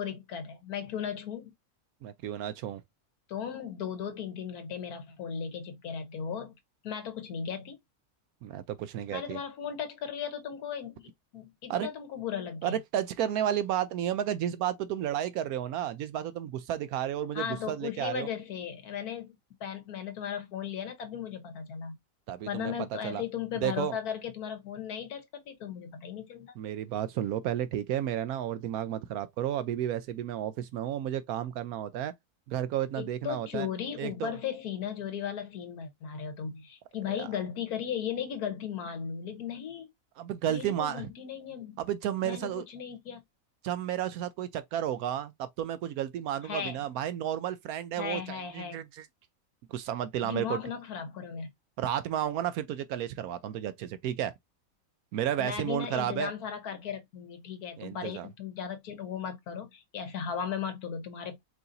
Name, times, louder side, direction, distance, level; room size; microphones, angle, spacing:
voice 1, 0.0-1.5 3.3-6.6 6.8-7.8 9.1-12.8 17.3-22.0 22.5-26.5 33.0-39.9 40.5-41.8 42.2-43.2 46.4-46.8 48.0-48.8 50.2-51.5 55.4-61.4, left 8 dB, 85° left, 1.5 m, -36 dB
voice 2, 2.0-2.8 8.4-9.4 11.7-11.9 12.6-18.3 22.3-22.7 23.0-23.2 23.6-24.0 26.6-32.1 32.5-33.7 34.0-34.3 37.1-37.3 40.2-41.1 41.8-42.6 43.6-49.1 49.7-50.6 51.8-54.3 55.1-56.3 57.8-58.3, right 11 dB, 80° right, 1.0 m, -32 dB
4.8 x 3.9 x 2.6 m
omnidirectional pair, 1.6 m